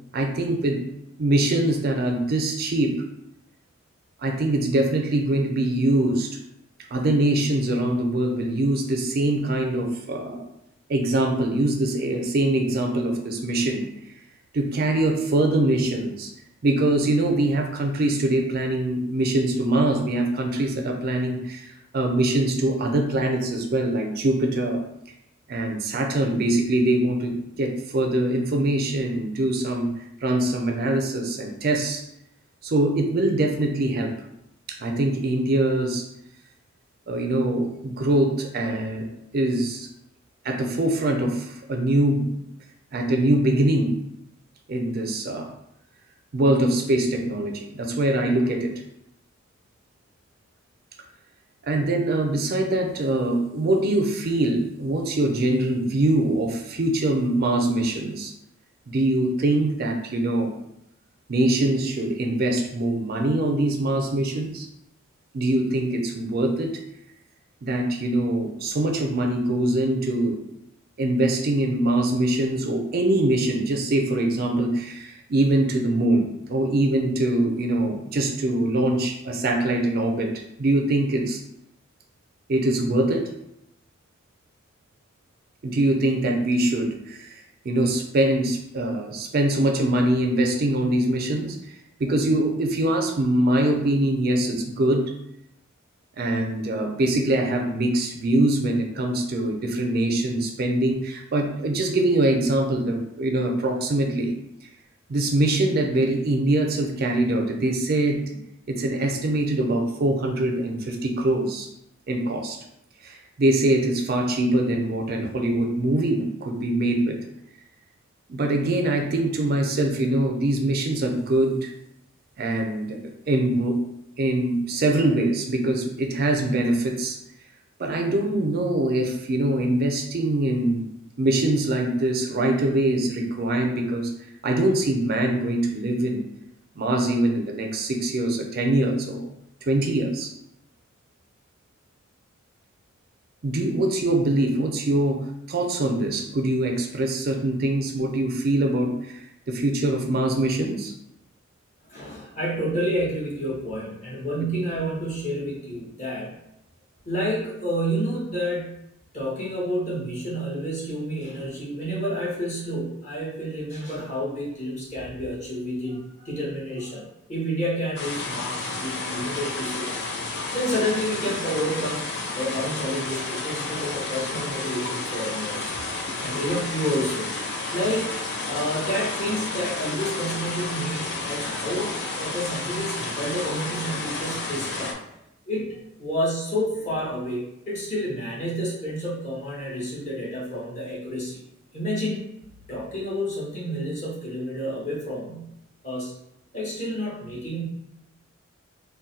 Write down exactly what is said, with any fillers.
I think with missions that are this cheap, I think it's definitely going to be used. Other nations around the world will use the same kind of uh, example, use this uh, same example of this mission to carry out further missions. Because you know we have countries today planning missions to Mars. We have countries that are planning uh, missions to other planets as well, like Jupiter and Saturn. Basically, they want to get further information, do some run some analysis and tests. So it will definitely help. I think India's uh, you know growth and is at the forefront of a new at a new beginning in this uh, world of space technology. That's where I look at it. And then, uh, beside that, uh, what do you feel? What's your general view of future Mars missions? Do you think that, you know, nations should invest more money on these Mars missions? Do you think it's worth it that, you know, so much of money goes into investing in Mars missions or any mission? Just say, for example, even to the moon or even to, you know, just to launch a satellite in orbit. Do you think it's it is worth it? Do you think that we should, you know, spend uh, spend so much of money investing on these missions? Because you, if you ask my opinion, yes, it's good. And uh, basically, I have mixed views when it comes to different nations spending. But just giving you an example, the, you know, approximately this mission that very India itself carried out, they said it's an estimated about four hundred fifty crores in cost. They say it is far cheaper than what an Hollywood movie could be made with. But again, I think to myself, you know, these missions are good and in in several ways because it has benefits. But I don't know if, you know, investing in missions like this right away is required, because I don't see man going to live in Mars even in the next six years or ten years or twenty years. Do what's your belief? What's your thoughts on this? Could you express certain things? What do you feel about the future of Mars missions? I totally agree with your point. And one thing I want to share with you that, like, uh, you know, that talking about the mission always give me energy. Whenever I feel slow, I feel remember how big dreams can be achieved within determination. If India can reach Mars with limited resources, then suddenly we can overcome our own challenges to extend the personal motivation for others. And even you also. Like, uh, that things that always fascinated me as how the scientists by the competition with the spacecraft. It was so far away, it still managed the sprints of command and received the data from the accuracy. Imagine talking about something millions of kilometers away from us, like still not making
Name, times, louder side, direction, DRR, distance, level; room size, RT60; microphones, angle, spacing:
voice 1, 0.1-0.8 1.2-3.0 4.2-6.4 6.9-10.5 10.9-13.9 14.5-16.3 16.6-24.8 25.5-29.9 30.2-32.0 32.6-34.1 34.7-36.0 37.1-39.1 39.3-39.9 40.4-42.3 42.9-44.0 44.7-45.5 46.3-48.7 51.7-58.3 58.9-60.5 61.3-64.7 65.3-66.7 67.6-70.4 71.0-80.3 80.6-81.4 82.5-83.2 85.6-87.4 87.7-91.6 92.0-95.0 96.2-104.3 105.1-108.2 108.7-111.7 112.1-112.6 113.0-117.2 118.3-121.7 122.4-123.0 123.3-123.8 124.2-127.2 127.8-130.9 131.2-134.1 134.4-136.2 136.8-139.3 139.7-140.3 143.4-150.9, right 1 dB, 50° right, 3 dB, 0.4 m, -23 dB
voice 2, 151.9-156.3 157.0-158.8 159.1-170.0 170.5-172.0 172.3-175.8 176.2-177.3 177.7-184.9 185.5-191.4 191.7-192.2 192.7-195.5 195.8-196.1 196.5-197.6, equal, 35° left, -7 dB, 1.5 m, -29 dB
sound 1, 168.0-184.9, left 3 dB, 55° left, 0.6 m, -31 dB
3.8 x 2.2 x 4.1 m, 0.80 s
head